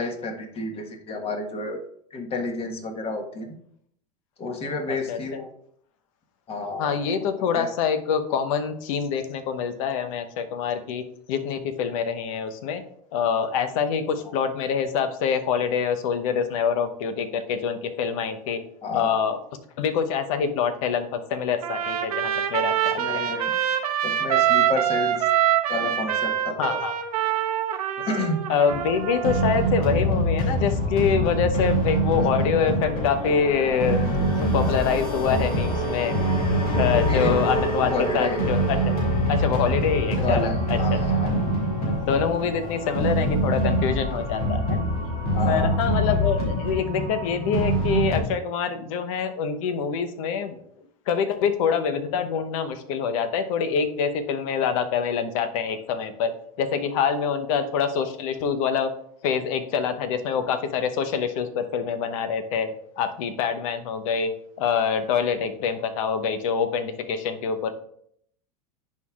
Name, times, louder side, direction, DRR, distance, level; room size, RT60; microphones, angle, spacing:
voice 1, 0.0-1.8 2.1-3.5 4.4-5.5 6.5-7.0 7.5-7.7 18.8-19.1 23.0-23.5 24.0-25.3 25.7-26.8 28.1-28.5 37.1-38.4 40.2-41.4 45.3-45.7, left 2 dB, 30° left, 4 dB, 1.4 m, -30 dB
voice 2, 4.9-5.4 6.8-12.8 13.1-18.6 18.9-19.4 19.8-23.2 26.6-26.9 28.5-34.1 34.4-36.1 36.8-38.9 39.3-41.0 41.9-44.8 45.5-50.6 51.1-56.3 56.6-58.9 59.2-67.7, left 6 dB, 65° left, 9 dB, 0.9 m, -25 dB
Trumpet, 21.6-29.7, right 11 dB, 80° right, 0.9 m, -25 dB
sound 1, 28.7-48.2, equal, 80° left, 2.9 m, -24 dB
10.5 x 4.6 x 2.4 m, 0.68 s
hypercardioid pair, 100°, 19 cm